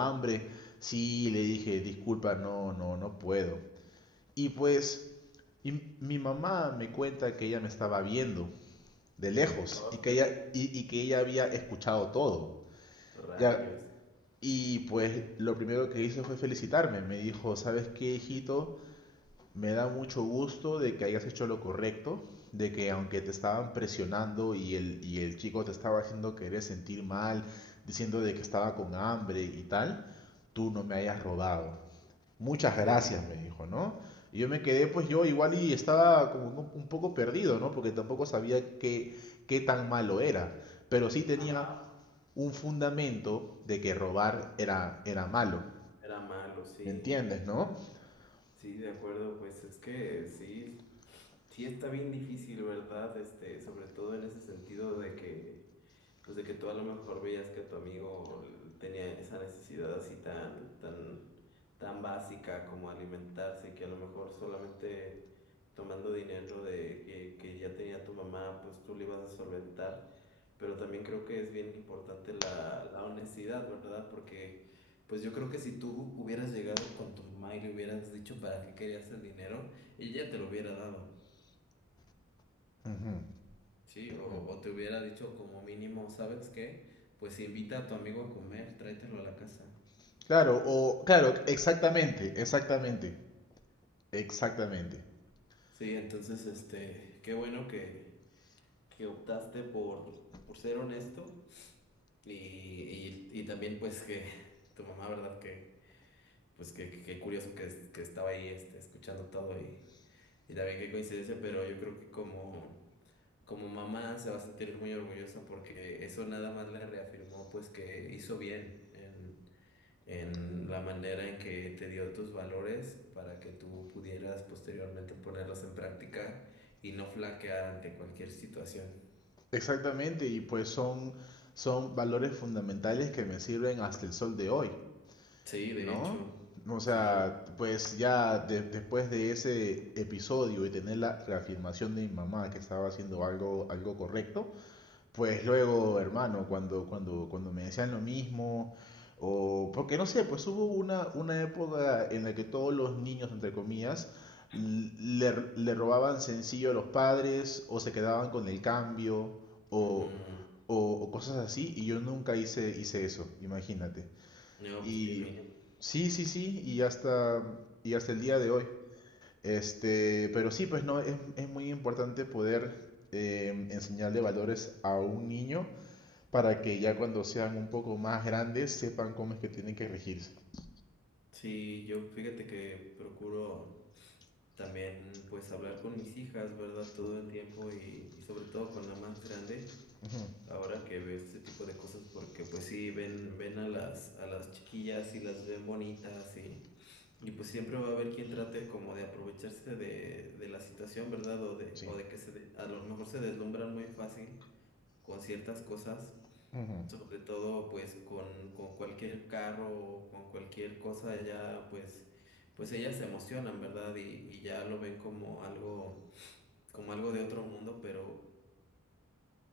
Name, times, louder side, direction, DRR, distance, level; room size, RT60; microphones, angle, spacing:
voice 1, 0.0-3.6 4.4-5.0 5.6-8.5 9.2-12.5 12.8-13.6 14.4-18.9 19.5-22.2 22.5-30.0 30.6-31.8 32.4-41.7 42.4-45.6 46.8-48.1 82.8-83.2 84.3-84.4 90.3-93.1 94.1-95.0 129.5-134.7 135.8-136.2 136.7-159.3 159.7-160.1 160.7-164.1 164.3-164.5 164.8-165.3 165.8-167.6 167.8-168.7 169.2-172.8 173.1-175.7 176.3-180.6 190.0-190.3 201.8-201.9 206.5-206.9, left 2 dB, 20° left, 9 dB, 0.3 m, -33 dB
voice 2, 9.7-10.2 13.1-13.7 32.8-33.1 41.4-41.8 46.0-47.1 48.6-50.8 51.1-55.6 56.3-61.2 61.8-65.1 65.8-70.0 70.6-81.1 83.9-89.7 95.7-98.1 98.9-100.2 100.5-101.7 102.2-104.5 104.8-109.8 110.1-112.8 113.5-119.4 120.1-129.0 135.4-136.3 136.9-137.2 154.5-154.6 159.8-160.4 164.6-165.4 181.3-183.7 184.0-184.2 184.6-189.7 190.5-204.4 205.1-206.1 206.9-216.4 216.7-218.1, left 2 dB, 55° left, 4 dB, 0.8 m, -42 dB
10.5 x 3.9 x 2.7 m, 1.1 s
head